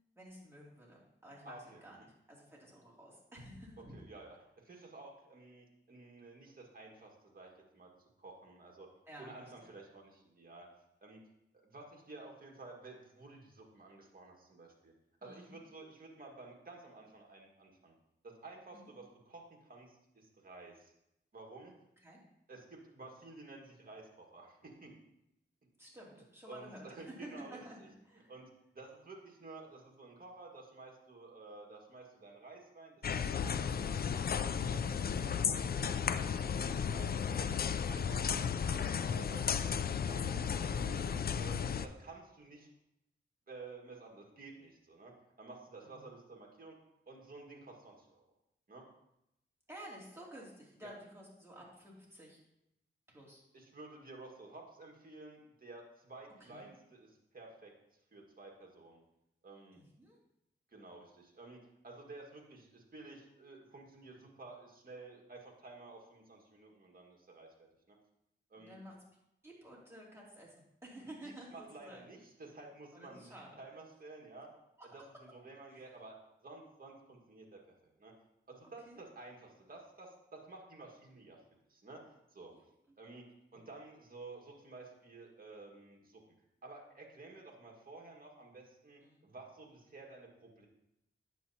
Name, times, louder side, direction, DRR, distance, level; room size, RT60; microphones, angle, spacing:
voice 1, 0.2-1.5 1.8-2.0 2.3-3.9 9.1-9.3 9.6-9.7 15.2-15.6 18.7-18.9 22.0-22.2 25.8-27.8 28.0-28.3 45.8-46.1 49.7-52.4 53.1-53.4 56.4-56.7 59.7-60.2 68.6-68.9 69.4-70.5 70.8-72.0 72.9-73.5 78.9-79.0 82.5-82.6 89.0-89.3, right 1 dB, 10° right, -5 dB, 2.6 m, -52 dB
voice 2, 1.5-2.1 3.8-7.9 8.2-8.9 9.2-10.7 11.0-11.2 11.6-14.9 15.2-17.9 18.2-20.9 21.3-21.7 22.5-24.9 26.1-36.0 36.2-37.5 37.9-39.8 40.1-41.0 41.4-42.7 43.5-46.7 47.1-48.2 48.7-48.8 50.8-50.9 53.5-57.7 58.1-59.0 59.4-59.8 60.7-68.0 68.5-68.8 71.2-74.5 74.8-78.1 78.5-81.4 81.7-82.5 83.0-83.3 83.5-86.3 86.6-90.7, right 3 dB, 45° right, 0 dB, 1.7 m, -53 dB
sound 1, 33.0-41.9, left 7 dB, 50° left, 0.4 m, -34 dB
9.1 x 7.4 x 2.8 m, 0.83 s
wide cardioid pair, 70°, 20 cm